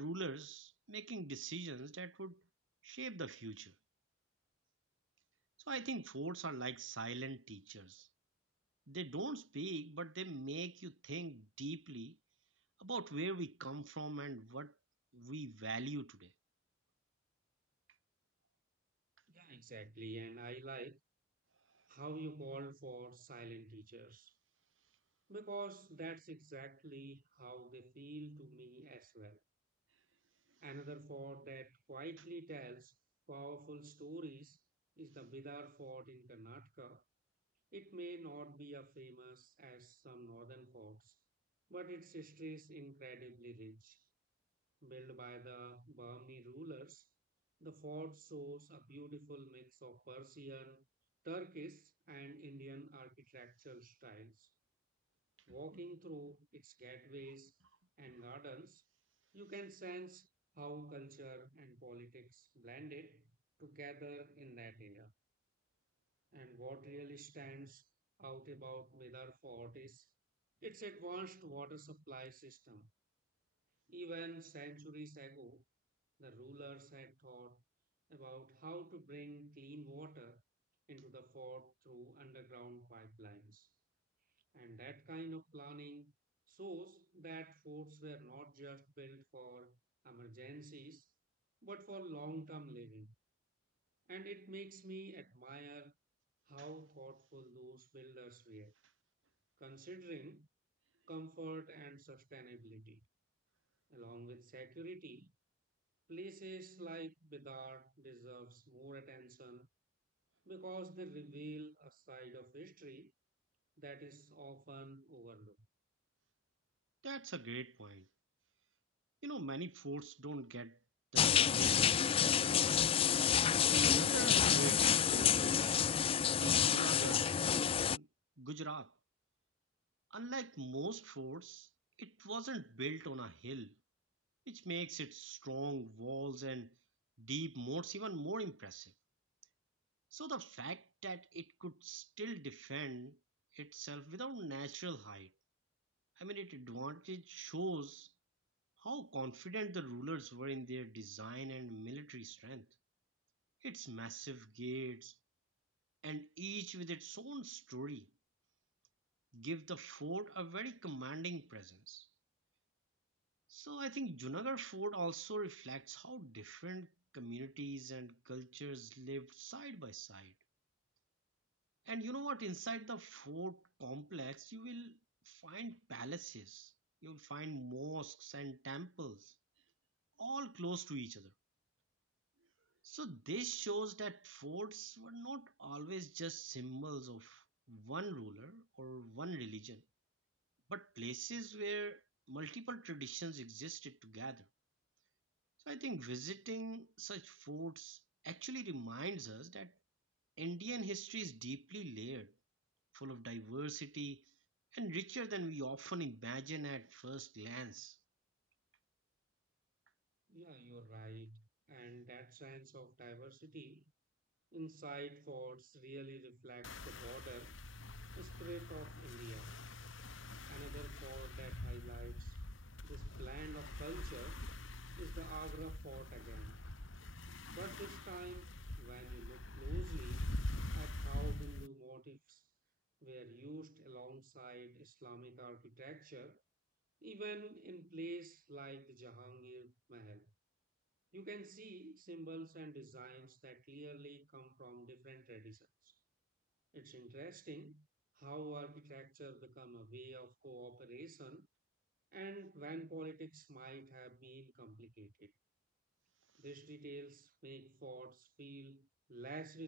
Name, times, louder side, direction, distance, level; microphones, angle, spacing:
voice 1, 0.0-2.4 2.8-3.7 5.7-8.1 8.9-12.2 12.8-14.7 15.1-16.3 117.0-118.1 119.2-120.8 121.1-122.7 123.7-125.9 126.2-128.1 128.4-128.9 130.1-131.7 132.0-133.7 134.5-136.7 137.2-138.9 140.1-143.2 143.5-145.3 146.2-148.1 148.8-152.7 153.6-155.1 156.0-158.1 159.3-162.1 163.5-170.3 171.9-175.0 175.3-176.7 177.0-179.3 180.2-181.3 182.8-189.8 190.7-192.0 192.3-194.5 195.7-199.7 200.4-202.3 202.9-204.2 204.7-208.0, right 3 dB, 80° right, 3.0 m, -43 dB
voice 2, 19.3-21.0 21.9-24.3 25.3-29.4 30.6-32.9 33.3-34.6 35.0-37.0 37.7-41.1 41.7-44.0 44.8-47.1 47.6-50.8 51.2-54.5 55.5-57.5 58.0-58.8 59.3-60.3 60.6-63.2 63.6-65.1 66.3-67.8 68.2-70.1 70.6-72.9 73.9-75.6 76.2-77.6 78.1-80.4 80.9-83.7 84.5-86.1 86.5-89.8 90.0-91.1 91.6-93.1 94.1-95.9 96.5-98.7 99.6-100.5 101.1-103.0 103.9-105.3 106.1-109.7 110.5-113.1 113.8-115.6 210.3-213.8 214.5-217.6 218.2-219.6 220.5-222.4 222.8-224.4 225.0-226.6 227.5-228.5 228.8-230.3 230.7-232.4 233.0-236.4 237.0-240.3 241.1-246.0 246.7-247.9 248.2-251.5 252.1-255.3 256.4-259.6, right 2 dB, 45° right, 1.7 m, -50 dB
taking a shower, 121.1-128.0, left 8 dB, 30° left, 0.3 m, -29 dB
sound 1, 216.6-231.7, left 1 dB, 80° left, 3.7 m, -45 dB
head